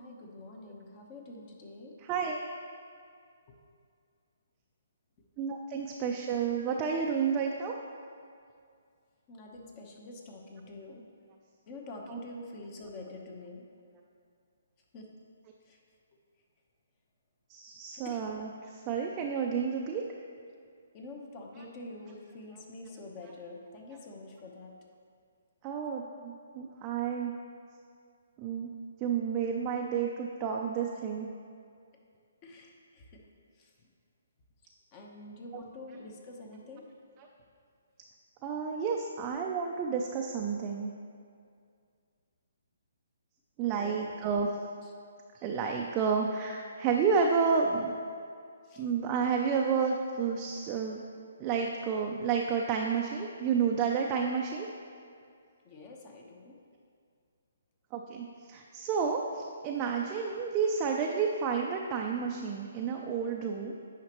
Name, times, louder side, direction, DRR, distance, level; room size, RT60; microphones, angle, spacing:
voice 1, 0.0-1.9 3.5-3.6 9.3-11.1 11.7-13.6 14.9-15.1 15.6-15.8 17.9-18.4 20.9-24.7 32.4-33.2 33.5-33.9 34.9-36.9 43.8-44.1 44.4-44.5 44.8-44.9 48.6-48.9 55.6-56.6, left 2 dB, 30° left, 0 dB, 0.9 m, -46 dB
voice 2, 2.1-2.4 5.4-7.8 17.5-18.5 18.9-20.0 25.6-27.3 28.4-28.7 29.0-31.3 35.5-35.6 38.4-40.9 43.6-44.5 45.3-47.9 48.8-51.0 51.4-54.7 57.9-63.7, right 6 dB, 25° right, 0 dB, 0.4 m, -30 dB
9.4 x 5.0 x 3.0 m, 2.3 s
hypercardioid pair, 145°, 0 cm